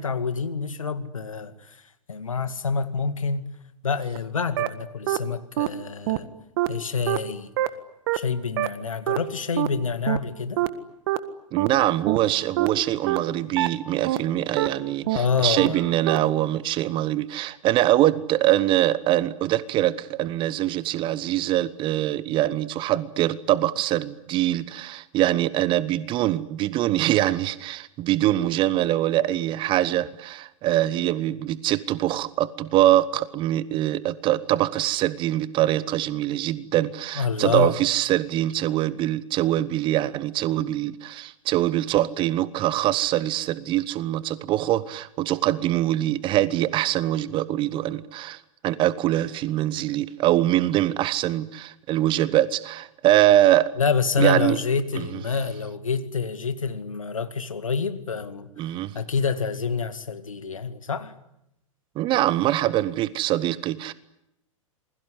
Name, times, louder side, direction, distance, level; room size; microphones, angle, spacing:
voice 1, 0.0-1.8 2.1-3.5 3.8-6.3 6.7-7.5 8.1-10.6 15.0-16.0 37.2-37.8 53.8-58.5 58.9-61.1, left 5 dB, 75° left, 2.1 m, -27 dB
sound 1, 4.2-4.3 4.6-4.7 5.1-5.2 5.6-5.7 6.1-6.2 6.6-6.7 7.1-7.2 7.6-7.7 8.1-8.2 8.6-8.7 9.1-9.2 9.6-9.7 10.1-10.2 10.6-10.7 11.1-11.2 11.6-11.7 12.1-12.2 12.6-12.7 13.1-13.2 13.6-13.7 14.1-14.2 14.6-14.7 15.1-15.2 15.6-15.7 16.1-16.2, right 17 dB, 45° right, 1.7 m, -23 dB
voice 2, 11.5-53.7 54.2-54.6 54.9-55.1 58.6-58.9 62.0-63.9, right 14 dB, 30° right, 1.0 m, -23 dB
28.0 x 21.5 x 9.8 m
figure-of-eight pair, 105°, 17 cm